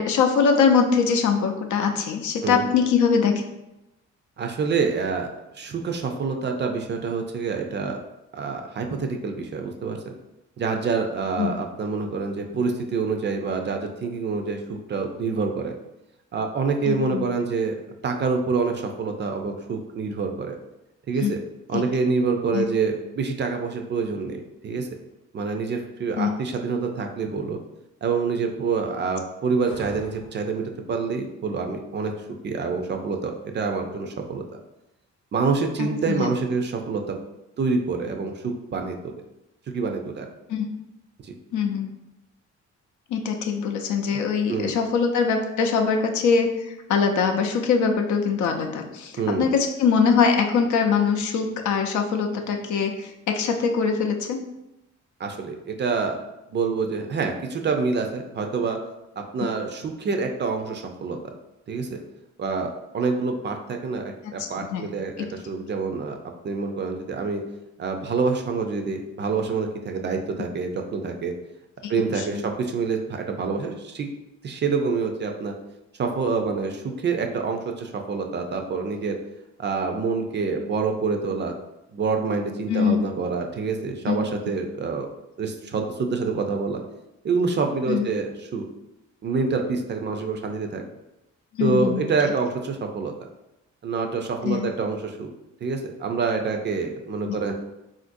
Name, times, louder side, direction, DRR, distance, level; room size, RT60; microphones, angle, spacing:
voice 1, 0.0-3.4 11.4-11.5 16.8-17.3 21.2-21.3 21.7-21.8 22.5-22.6 26.2-26.3 35.8-36.3 40.5-40.6 41.5-41.9 43.1-54.4 64.4-64.8 71.8-72.4 82.7-83.0 84.1-84.2 87.9-88.1 91.5-92.0 94.4-94.7 97.3-97.4, left 6 dB, 75° left, 3 dB, 0.5 m, -23 dB
voice 2, 4.4-5.3 5.5-8.0 8.3-10.2 10.6-15.7 16.3-17.8 18.0-20.6 21.1-21.4 21.7-24.9 25.3-27.6 28.0-32.1 32.4-34.4 35.3-37.2 37.6-39.0 39.7-40.3 41.2-41.3 44.5-44.7 49.2-49.5 55.2-56.2 56.5-58.8 59.2-61.2 61.7-62.0 62.4-66.2 66.4-67.4 67.8-71.3 71.9-74.1 74.4-75.5 76.0-79.2 79.6-81.5 81.9-85.1 85.4-86.8 87.2-88.7 89.2-90.8 91.6-93.1 93.8-95.3 95.6-97.5, right 4 dB, 35° right, 4 dB, 0.4 m, -26 dB
sound 1, 29.6-30.6 33.2-33.8, left 1 dB, 15° left, 0.5 m, -42 dB
3.7 x 2.5 x 2.5 m, 0.91 s
cardioid pair, 90°, 30 cm